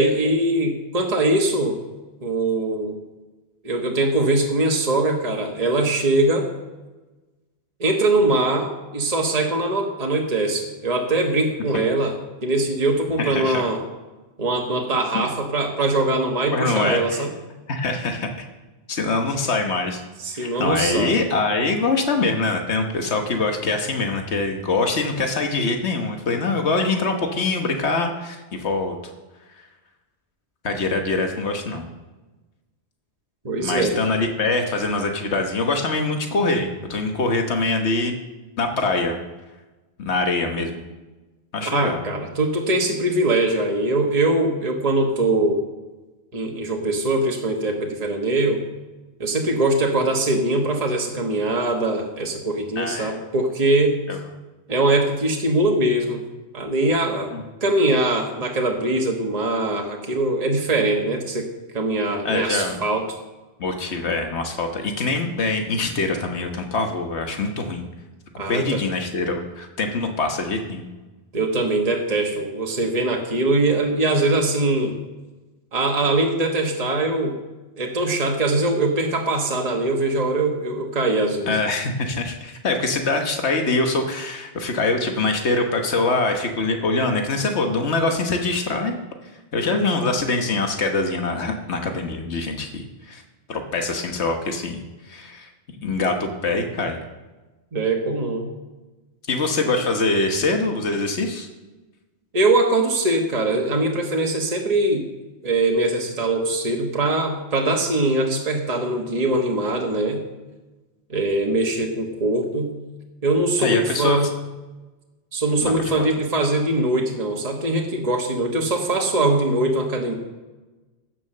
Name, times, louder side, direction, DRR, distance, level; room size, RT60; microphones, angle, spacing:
voice 1, 0.0-1.8 2.2-3.0 3.6-6.5 7.8-13.8 14.4-17.3 20.2-21.2 33.4-34.0 41.6-45.6 46.3-48.6 49.2-54.0 54.7-56.2 56.5-57.3 57.6-61.5 61.7-63.1 68.4-68.8 71.3-75.0 75.7-77.4 77.8-81.6 97.7-98.5 102.3-105.0 105.4-110.2 111.1-112.8 113.2-114.3 115.3-120.1, right 2 dB, 35° right, 1 dB, 1.4 m, -22 dB
voice 2, 13.2-13.6 15.1-15.3 16.5-17.2 17.7-18.3 18.9-20.0 20.3-29.0 30.6-31.9 33.6-38.1 38.6-39.2 40.0-40.8 41.5-42.0 52.8-53.2 54.1-54.2 57.3-57.4 62.2-62.8 63.6-67.8 68.5-70.9 81.5-88.9 89.5-93.2 93.5-95.5 95.8-97.0 99.3-101.5 113.6-114.2 115.6-116.1, left 3 dB, 90° left, 4 dB, 1.5 m, -24 dB
16.0 x 6.3 x 6.6 m, 1.2 s
omnidirectional pair, 1.1 m